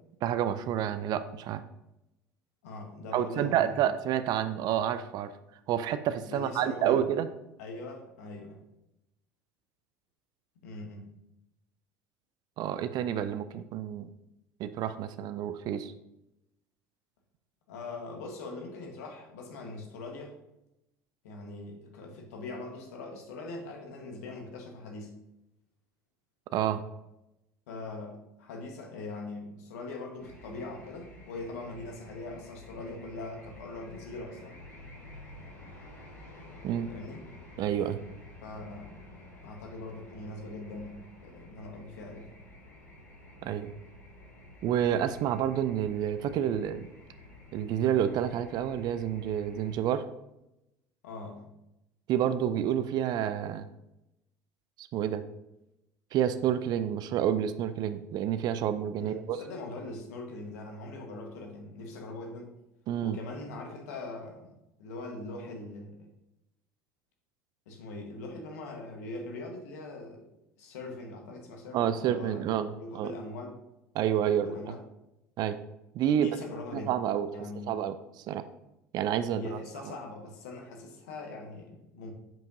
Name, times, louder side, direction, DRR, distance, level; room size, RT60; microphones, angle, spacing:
voice 1, 0.2-1.6 3.1-5.3 5.7-7.3 12.6-14.1 14.6-15.9 26.5-26.8 36.6-36.9 37.6-38.0 43.4-43.7 44.6-46.9 47.5-50.1 52.1-53.7 54.8-55.3 56.1-59.4 62.9-63.2 71.7-73.1 73.9-74.7 75.4-75.6 75.9-76.3 76.7-77.3 77.7-78.4 78.9-79.4, right 10 dB, 50° right, 12 dB, 0.5 m, -29 dB
voice 2, 2.6-3.9 6.2-7.1 7.6-8.6 10.6-11.0 17.7-20.3 21.2-25.1 27.7-34.6 36.9-37.2 38.4-39.0 39.4-42.3 51.0-51.5 58.9-62.5 63.0-66.1 67.7-70.3 70.6-72.4 72.8-73.6 74.4-74.8 76.1-77.0 77.3-77.7 79.3-82.1, left 2 dB, 70° left, 1 dB, 1.3 m, -41 dB
sound 1, 30.2-49.8, left 1 dB, 90° left, 1.9 m, -51 dB
7.3 x 5.3 x 2.6 m, 0.88 s
hypercardioid pair, 65°, 9 cm